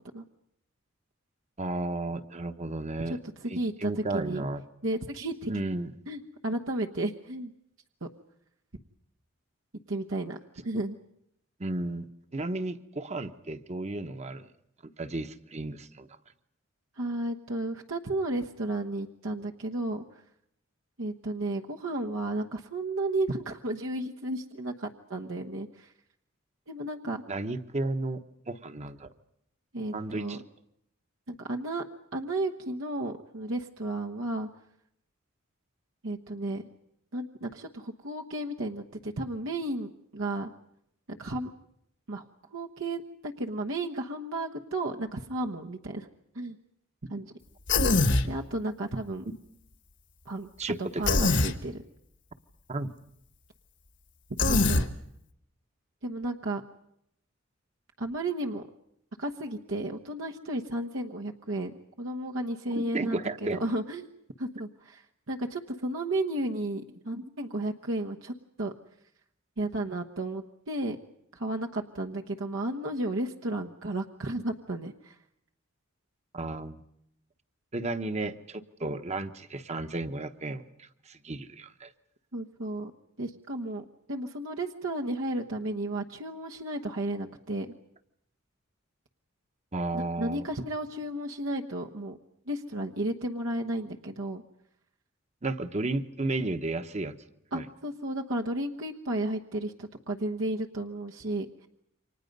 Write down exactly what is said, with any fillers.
ったな。ああ、なるほどね。ちょっと次行った行ってみた時に、いな。で、次行ってき、うん。改めて、ちょっと行ってみたいな。うん。ちなみにご飯ってどういうのがあるの？ファンタジースプリングスの中に。あーえっと、二つのレストランに行ったんだけど、えっとね、ご飯はなんかそんなになんかもう充実してなかったんだよね。でもなんか、何系のご飯なんだろう。えっサンドイッチと、とか。なんか、アナ、アナ雪のそのレストランは、えっとね、なん、なんかちょっと北欧系みたいになってて、多分メインが、なんかハン、まあ北欧系だけど、まあメインがハンバーグと、なんかサーモンみたいな感じ。で、あとなんか多分、パン、あシュポテト。とパンがついてる。パン。そう。でもなんか、あまりにも高すぎて、大人一人さんぜんごひゃくえん、子供がにせんえんなんだけ1500ど、円。そうなんかちょっとそのメニューにさんぜんごひゃくえんはちょっと嫌だなと思って買わなかったんだけど、まあ、案の定レストランガラッガラだったね。ああ、さすがにね、ちょっとランチでさんぜんごひゃくえんは高すぎるよね。そうそう。で、しかも、でもそのレストランに入るためには注文しないと入れなくて、あな、何かしあ、らを注文しないともうレストランに入れてもらえないんだけど、なんかドリンクメニューで安いやつあ、ない？そうそう、だからドリンク一杯で入ってる人とか全然いると思うし、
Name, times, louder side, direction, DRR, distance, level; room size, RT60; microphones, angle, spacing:
voice 1, 1.6-3.2 3.5-4.6 5.5-5.9 11.6-12.0 12.3-14.5 15.0-16.1 27.3-28.2 28.5-29.1 29.9-30.4 50.6-51.0 52.7-52.9 62.7-63.6 76.3-76.8 77.7-81.9 89.7-90.5 95.4-97.1 97.5-97.6, right 2 dB, 35° right, 9 dB, 1.0 m, -33 dB
voice 2, 3.5-4.5 4.8-5.5 6.1-7.5 8.0-8.1 9.9-11.0 17.0-20.2 21.0-25.9 26.7-27.2 29.7-30.4 31.3-31.8 32.1-34.5 36.0-36.6 37.1-40.5 41.1-41.5 42.1-42.2 42.5-46.1 46.3-46.6 47.1-47.3 48.3-49.2 50.2-50.5 51.0-51.8 54.5-54.9 56.0-56.6 58.0-58.6 59.2-61.7 62.0-64.1 64.4-65.0 65.3-68.7 69.6-71.0 71.3-75.1 82.3-82.9 83.2-87.7 89.9-92.2 92.5-94.4 97.5-101.5, right 1 dB, 75° right, 1 dB, 1.2 m, -33 dB
Human voice, 47.7-48.3 51.0-51.5 54.4-54.9, left 3 dB, 60° left, 1.5 m, -22 dB
29.0 x 25.0 x 5.4 m, 0.75 s
head